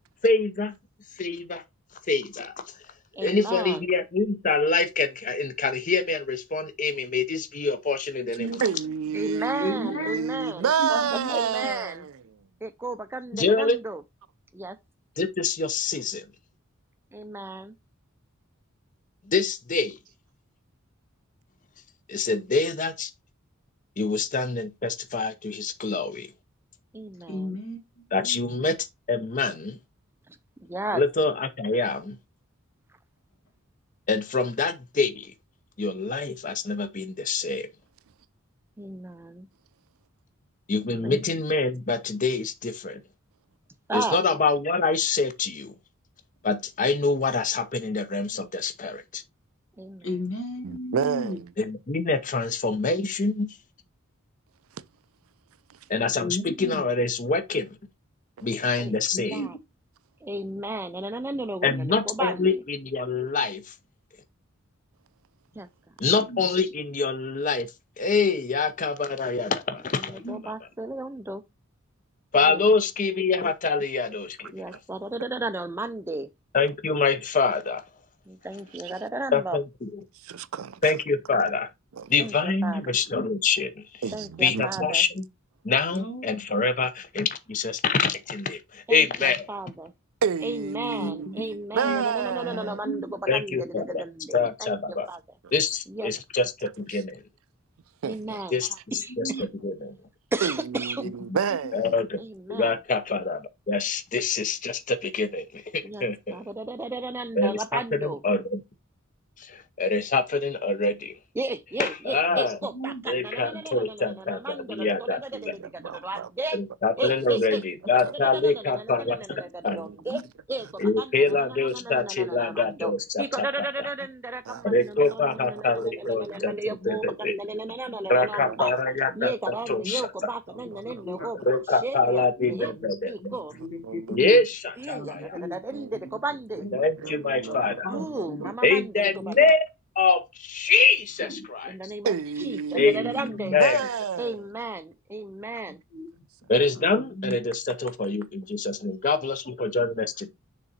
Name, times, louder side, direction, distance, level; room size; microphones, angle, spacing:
voice 1, 0.2-0.8 1.2-1.6 2.1-2.5 3.2-8.5 13.3-13.8 15.2-16.2 19.3-19.9 22.1-23.1 24.0-26.3 28.1-28.8 29.1-29.7 30.9-32.2 34.1-35.3 35.8-37.7 40.7-43.0 43.9-45.7 46.4-49.2 51.6-53.5 55.9-57.7 58.4-59.4 61.6-63.6 66.0-67.7 68.0-70.2 72.3-74.5 76.5-77.8 79.3-79.9 80.8-81.7 82.1-83.8 84.4-85.2 85.6-89.4 93.3-94.0 94.3-95.1 95.5-97.2 98.5-98.7 99.2-100.0 101.7-102.2 102.5-106.3 107.4-108.6 109.4-111.1 111.8-112.6 113.1-115.2 116.5-119.2 119.6-119.8 120.8-123.5 124.6-127.3 128.1-129.3 129.7-130.0 131.5-133.1 134.1-135.4 136.7-137.9 138.6-139.6 140.0-141.7 142.7-143.0 143.5-143.8 146.5-150.3, left 4 dB, 40° left, 0.7 m, -25 dB
voice 2, 3.2-3.9 9.1-11.0 11.3-12.0 12.6-14.0 14.5-14.8 17.1-17.7 26.9-27.6 30.6-31.0 38.8-39.5 41.0-41.2 43.9-44.2 49.8-50.1 58.8-59.0 59.3-59.6 60.2-62.6 65.5-65.7 70.0-71.4 72.4-72.6 74.5-76.3 78.3-79.6 82.2-82.9 84.1-85.0 86.6-86.7 88.9-89.9 90.4-95.2 95.9-96.1 98.0-98.6 98.9-99.5 100.3-101.0 102.2-102.7 105.8-108.2 111.4-116.6 117.0-117.6 118.1-120.2 120.5-122.9 123.2-128.7 129.1-132.7 133.1-133.5 134.8-136.6 137.9-139.5 141.6-143.6 144.2-145.8, right 2 dB, 10° right, 0.4 m, -34 dB
voice 3, 8.4-12.1 50.6-51.4 55.7-55.8 58.4-58.5 78.8-78.9 80.2-81.0 81.9-82.1 84.0-84.9 90.2-92.9 98.0-98.4 100.4-101.9 114.8-114.9 115.3-115.6 115.8-116.3 118.0-118.5 119.7-120.0 124.5-124.6 125.1-125.2 125.8-126.1 128.4-128.8 129.1-129.3 130.7-130.8 132.5-132.7 133.8-134.2 135.7-135.9 136.8-138.5 142.0-144.4, right 6 dB, 80° right, 0.5 m, -30 dB
voice 4, 9.6-10.2 10.8-11.7 27.3-28.7 40.9-41.2 50.0-51.4 56.2-56.8 59.1-59.6 61.6-61.8 66.0-66.6 70.2-70.4 83.1-83.3 85.9-86.3 90.9-91.5 91.7-92.1 92.4-93.0 99.1-99.4 101.0-101.4 101.8-101.9 112.3-112.4 112.7-113.0 120.1-120.2 121.2-121.4 121.8-121.9 126.3-126.4 126.8-127.0 127.9-128.0 129.8-129.9 130.5-131.3 132.4-132.9 133.2-134.4 134.9-135.6 136.6-137.2 137.4-138.5 139.3-139.5 141.3-141.5 142.5-143.6 145.9-146.1 146.7-147.3, equal, 75° left, 2.1 m, -35 dB
6.4 x 3.9 x 4.2 m
head